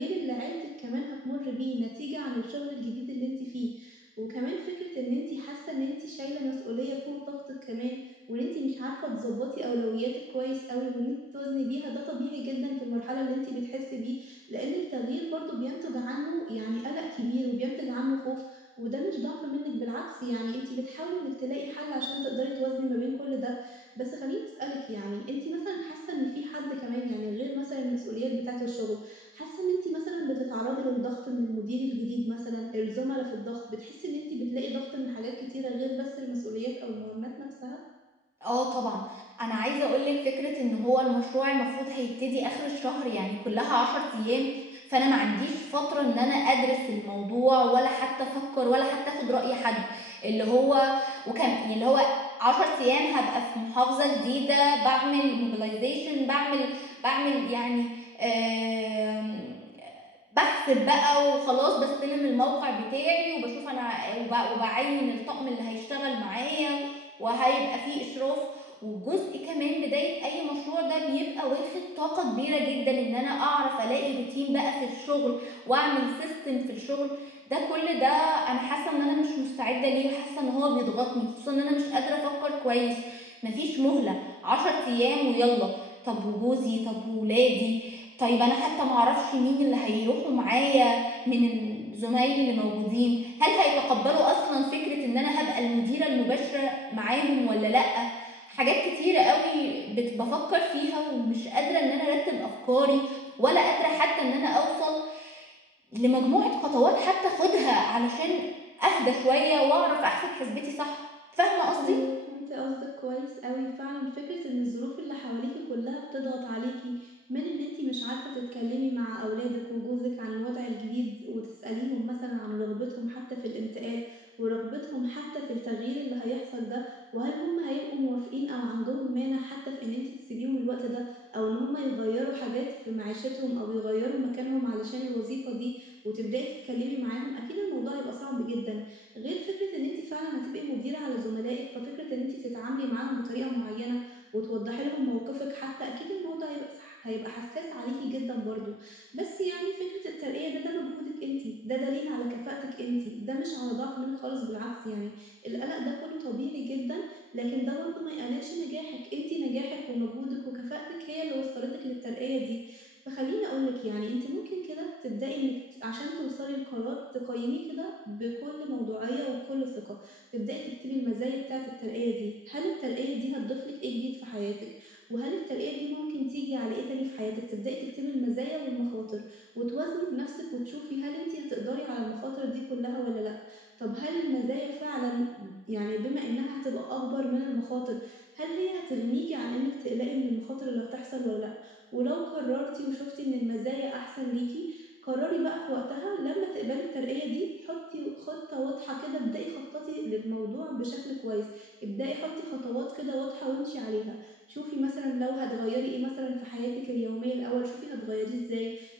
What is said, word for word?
اللي عيلتِك كمان هتمُر بيه نتيجة عن الشغل الجديد اللي أنتِ فيه، وكمان فكرة إن أنتِ حاسة إن أنتِ شايلة مسؤولية فوق طاقتِك كمان، وإن أنتِ مش عارفة تضبّطي أولوياتِك كويس أوي، وإن أنتِ توازني بيها، ده طبيعي جدًا في المرحلة اللي أنتِ بتحسّي بيه، لإن التغيير برضه بينتج عنّه يعني قلق كبير، وبينتج عنّه خوف، وده مش ضعف منِّك بالعكس يعني أنتِ بتحاولي إنِّك تلاقي حل عشان تقدري توازني ما بين كل ده. بس خلّيني أسألِك يعني أنتِ مثلًا حاسة إن في حد كمان يعني غير مثلًا المسؤوليات بتاعة الشغل، حاسة إن أنتِ مثلًا بتتعرّضي للضغط من المدير الجديد مثلًا، الزُملا في الضغط، بتحسّي إن أنتِ بتلاقي ضغط من حاجات كتيرة غير بس المسؤوليات أو المهمات نفسها؟ آه طبعًا، أنا عايزة أقول لِك فكرة إن هو المشروع المفروض هيبتدي آخر الشهر، يعني كلّها عشرة أيام، فأنا ما عنديش فترة إن أنا أدرس الموضوع ولا حتى أفكّر ولا حتى آخُد رأي حد، اللي هو وكم يعني اللي هو عشرة أيام هابقى في محافظة جديدة، باعمل mobilization باعمل باعمل يعني آمم، باحسب بقى وخلاص باستلم الموقع بتاعي وباشوف أنا وب وباعيّن الطقم اللي هيشتغل معايا وهيبقى في إشراف، وجزء كمان بداية أي مشروع ده بيبقى واخد طاقة كبيرة جدًا إن أنا أعرف ألاقي روتين بقى في الشغل وأعمل system في الشغل، ده كل ده أنا حاسة إن أنا مش مستعدة ليه وحاسة إن هو بيضغطني، خصوصًا إن أنا مش قادرة أفكّر كويس، ما فيش مهلة عشرة أيام ويالّا، طب وجوزي، طب وولادي، طيب أنا حتى ما أعرفش مين اللي هيروحوا معايا من ال زمايلي اللي موجودين، هل هيتقبّلوا أصلًا فكرة إن أنا هابقى المديرة المباشرة معاهم والّا لأ؟ حاجات كتيرة أوي بت بافكّر فيها ومش قادرة إن أنا أرتّب أفكاري، ولا قادرة حتى إن أنا أوصل لمجموعة خطوات حتى آخُدها علشان أهدى شوية وأعرف أحسب حسبتي صح، فاهمة قصدي؟ أيوه فهمت قصدِك كويس أوي، فعلًا فكرة إن الظروف اللي حواليكِ كلّها بتضغط عليكِ، من إن أنتِ مش عارفة تتكلمي مع أولادِك وجوزِك عن الوضع الجديد وتسأليهم مثلًا عن رغبتهم حتى في الانتقال، ورغبتهم حتى في التغيير اللي هيحصل ده، وهل هُم هيبقوا موافقين أو عندهم مانع حتى في إن أنتِ تسيبيهم الوقت ده، أو إن هُم يغيّروا حاجات في معيشتهم أو يغيّروا مكانهم علشان الوظيفة دي، وتبدئي تتكلمي معاهم، أكيد الموضوع هيبقى صعب جدًا. غير فكرة إن أنتِ فعلًا هتبقي مديرة على زملائِك، ففكرة إن أنتِ تتعاملي معاهم بطريقة معيّنة وتوضّحي لهم موقفِك حتى، أكيد الموضوع هيبقى صح هيبقى حساس عليكِ جدًا برضه. بس يعني فكرة الترقية ده، ده مجهودِك أنتِ، ده دليل على كفاءتِك أنتِ، ده مش على ضعف منِّك خالص بالعكس يعني، القلق ده كلّه طبيعي جدًا، لكن ده برضه ما يقللش نجاحِك، أنتِ نجاحِك ومجهودِك وكفاءتِك هي اللي وصّلتِك للترقية دي. فخلّيني أقول لِك يعني أنتِ ممكن كده تبدئي إنِّك ت عشان توصلي لقرار تقيّميه كده بكل موضوعية وبكل ثقة، تبدئي تكتبي المزايا بتاعة الترقية دي، هل الترقية دي هتضيف لِك إيه جديد في حياتِك، وهل الترقية دي ممكن تيجي على إيه تاني في حياتِك، تبدئي تكتبي المزايا والمخاطر، وتوازني بنفسِك وتشوفي هل أنتِ هتقدري على المخاطر دي كلها والّا لأ، طب هل المزايا فعلًا يعني بما إنها هتبقى أكبر من المخاطر، هل هي هتغنيكِ عن إنِّك تقلقي من المخاطر اللي هتحصل والّا لأ؟ ولو قررتِ وشُفتِ إن المزايا أحسن ليكِ، قرري بقى في وقتها لمّا تقبلي الترقية دي، حُطّي خطة واضحة كده، ابدئي خطّطي للموضوع بشكل كويس، ابدئي حُطّي خطوات كده واضحة وامشي عليها، شوفي مثلًا لو هتغيّري إيه مثلًا في حياتِك اليومية الأول، شوفي هتغيّريه إزاي،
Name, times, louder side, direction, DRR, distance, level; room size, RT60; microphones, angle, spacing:
voice 1, 0.0-7.4 7.7-8.0 8.3-37.8 111.8-165.6 165.8-208.9, equal, 40° right, -2 dB, 0.7 m, -33 dB
voice 2, 38.4-39.0 39.4-44.5 44.9-52.1 52.4-59.9 60.3-66.8 67.2-68.4 68.8-77.1 77.5-84.2 84.4-85.7 86.0-105.4 105.9-108.4 108.8-111.0 111.4-112.0, equal, 15° right, -3 dB, 1.1 m, -26 dB
7.5 x 3.3 x 6.0 m, 1.2 s
head